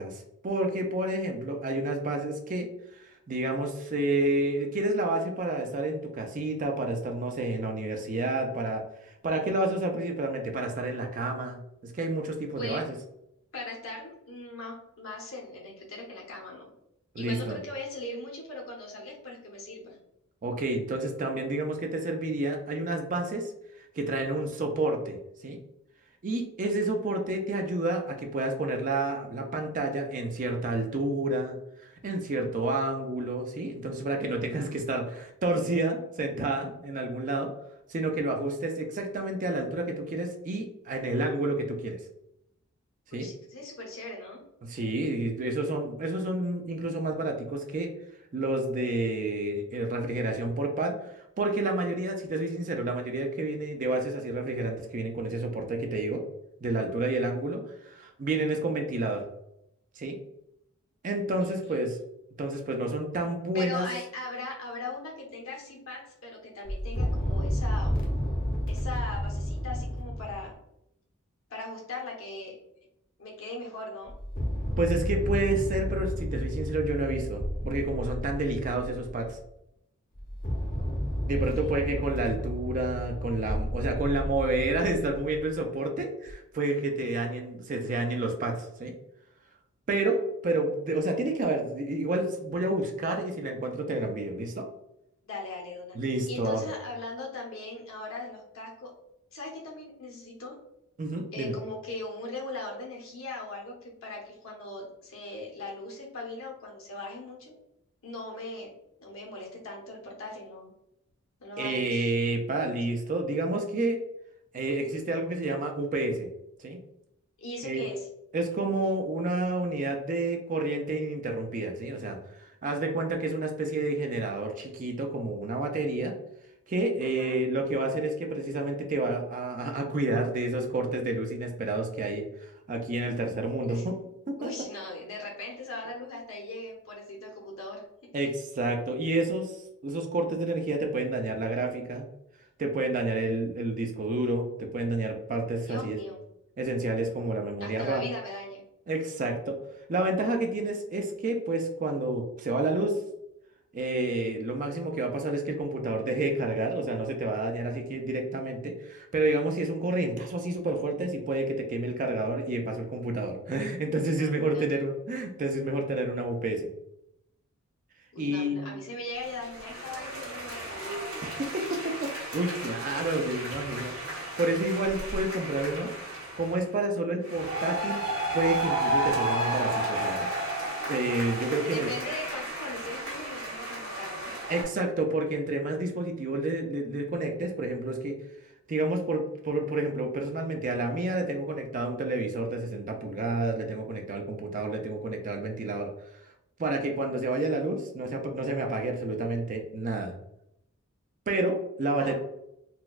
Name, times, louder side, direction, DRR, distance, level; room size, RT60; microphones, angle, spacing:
voice 1, 0.0-2.7 2.9-8.8 9.2-12.9 17.1-17.6 20.4-23.5 23.8-25.2 25.4-25.6 26.2-31.6 31.8-37.5 37.9-42.0 43.1-43.3 44.6-47.9 48.3-51.0 51.4-56.2 56.6-59.3 60.0-60.1 61.0-62.0 62.4-63.9 74.8-79.4 81.2-88.9 89.9-94.6 96.0-96.6 101.0-101.6 111.6-114.0 114.5-116.3 116.6-116.8 117.6-117.9 118.3-126.1 126.7-134.0 134.3-134.5 138.1-139.6 139.8-142.1 142.6-146.0 146.6-148.1 148.9-149.6 149.9-153.0 153.7-166.7 168.2-168.8 171.2-175.9 176.4-178.0 178.3-180.3 180.9-181.9 184.5-188.2 188.7-195.9 196.6-200.1 201.3-202.1, right 2 dB, 35° right, 3 dB, 0.4 m, -30 dB
voice 2, 13.5-16.7 17.2-20.0 43.1-44.4 61.4-61.8 63.5-68.1 68.7-70.6 71.5-72.6 73.2-74.1 81.3-82.0 95.2-96.0 96.3-98.9 99.3-100.6 101.3-107.5 108.0-108.7 109.0-110.7 111.4-112.1 117.4-118.1 127.0-127.4 133.7-133.9 134.4-137.8 138.1-138.2 145.7-146.2 147.6-148.6 164.2-164.8 168.1-171.0 181.7-184.3 202.0-202.1, left 2 dB, 65° left, 0 dB, 0.9 m, -39 dB
sound 1, 66.6-70.5 74.1-79.4 80.2-85.5 86.3-86.4, equal, 40° left, 0.7 m, -31 dB
sound 2, 169.2-176.6 177.2-184.6, right 1 dB, 65° right, 1.3 m, -33 dB
4.0 x 2.2 x 2.3 m, 0.80 s
head